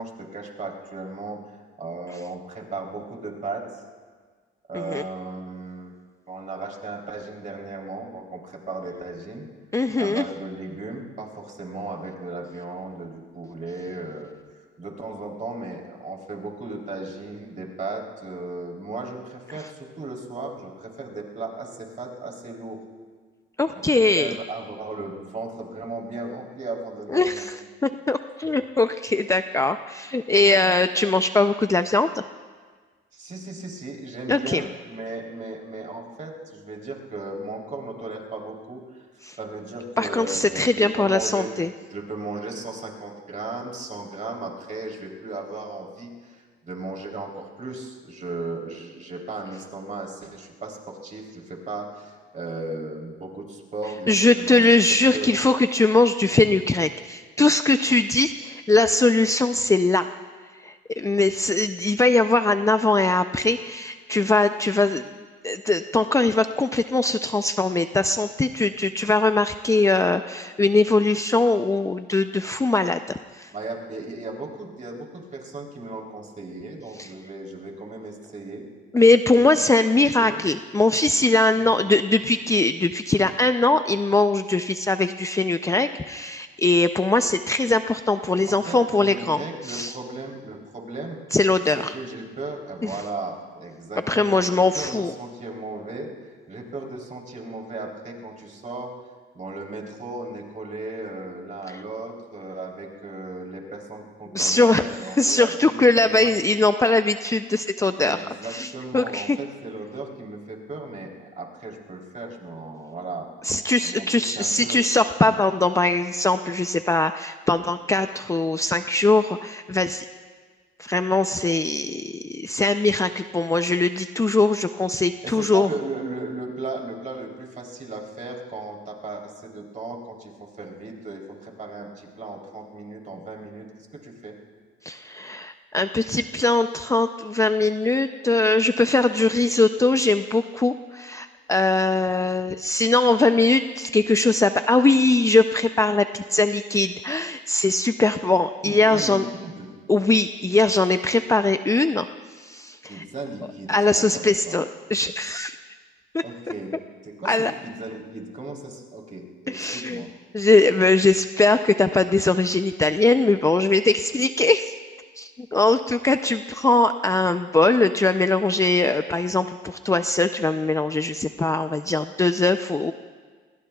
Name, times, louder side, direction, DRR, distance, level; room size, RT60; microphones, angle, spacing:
voice 1, 0.0-3.8 4.7-9.5 10.0-14.3 14.8-22.8 23.9-27.5 30.4-30.7 33.1-39.1 39.4-41.5 41.9-54.7 55.1-55.3 73.5-78.7 79.3-80.4 81.5-81.9 88.5-91.2 91.7-96.1 96.5-98.9 99.3-106.3 108.0-113.3 113.8-114.8 125.2-133.7 133.9-134.4 148.6-149.7 152.9-154.6 156.2-156.7 157.0-160.1, right 3 dB, 40° right, 0 dB, 3.4 m, -36 dB
voice 2, 4.7-5.0 9.7-10.2 23.6-24.4 27.1-27.5 27.8-32.2 34.3-34.7 39.2-39.4 40.0-41.7 54.1-60.1 60.6-65.1 65.4-73.5 77.0-77.1 78.9-89.9 91.3-91.9 92.8-93.0 94.1-95.1 101.7-101.8 104.3-104.8 105.1-109.4 113.4-120.0 120.8-125.7 134.8-149.2 149.9-152.1 152.4-153.0 153.7-155.6 156.1-156.2 157.2-157.5 159.5-160.0 160.3-164.7 165.2-172.9, left 2 dB, 15° left, 9 dB, 0.5 m, -21 dB
27.5 x 22.0 x 2.3 m, 1.5 s
cardioid pair, 90°, 20 cm